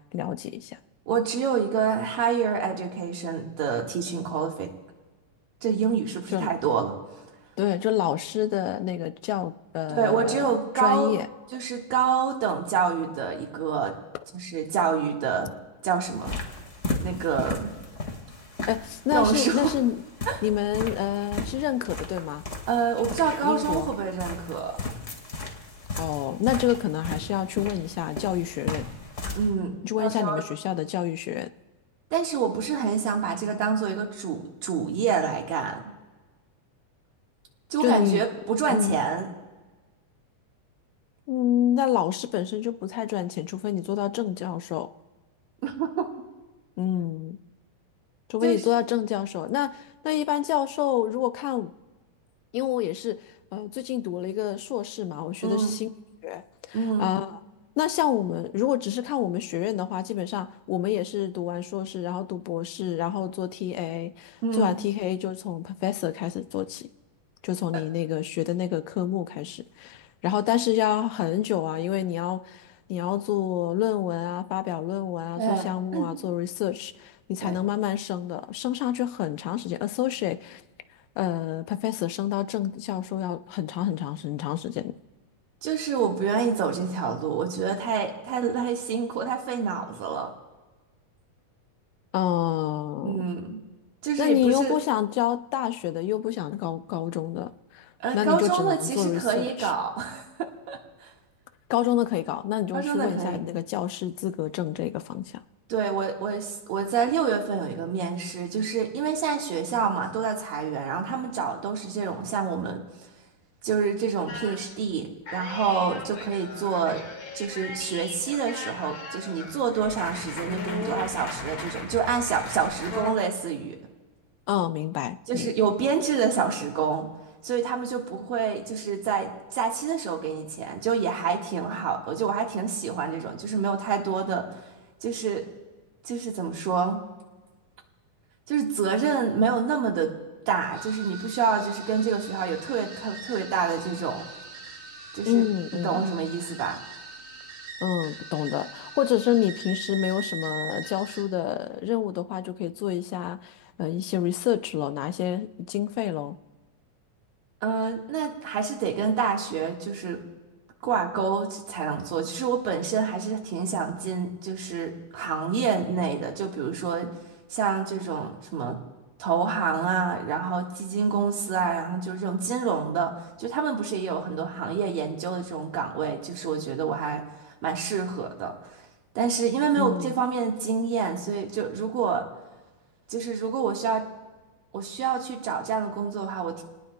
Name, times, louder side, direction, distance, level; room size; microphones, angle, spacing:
voice 1, 0.1-0.8 6.3-6.5 7.6-10.5 10.8-11.3 18.7-20.0 20.4-22.4 23.4-23.9 26.0-28.9 29.8-31.5 37.8-38.2 38.7-39.0 41.3-44.9 46.8-47.4 48.3-51.7 52.5-53.2 53.5-55.9 56.2-57.4 57.8-66.9 67.4-80.6 81.2-85.0 92.1-93.2 94.2-97.9 98.1-99.7 101.7-105.4 124.5-125.5 145.3-146.1 147.8-156.4 179.7-180.1, left 13 dB, 85° left, 2.2 m, -28 dB
voice 2, 1.1-4.7 5.6-7.0 9.9-11.2 11.5-13.9 14.3-15.5 15.8-16.4 17.0-17.7 19.1-19.7 20.3-20.4 22.7-24.8 29.3-30.4 32.1-35.8 37.7-39.3 45.6-46.1 48.4-48.6 55.4-55.8 56.7-57.1 64.4-64.7 67.7-67.8 75.4-75.7 75.9-76.1 77.4-77.6 85.6-90.3 93.0-93.6 94.0-94.8 98.0-101.1 102.7-103.4 105.7-112.8 113.6-117.0 117.3-123.8 125.3-127.1 127.4-134.5 135.0-135.5 136.0-137.0 138.5-140.1 140.5-144.2 145.1-145.4 145.8-146.8 157.6-160.2 160.8-167.1 167.5-168.8 169.2-173.1 173.4-177.2 177.6-178.6 179.2-182.3 183.1-184.0 184.7-186.6, right 7 dB, 90° right, 3.4 m, -27 dB
sound 1, 16.1-29.5, left 2 dB, 30° left, 1.6 m, -35 dB
sound 2, 114.3-114.7 115.3-123.1, left 4 dB, 50° left, 2.9 m, -37 dB
sound 3, 140.7-151.2, right 5 dB, 60° right, 3.6 m, -40 dB
29.5 x 18.5 x 2.3 m
omnidirectional pair, 3.8 m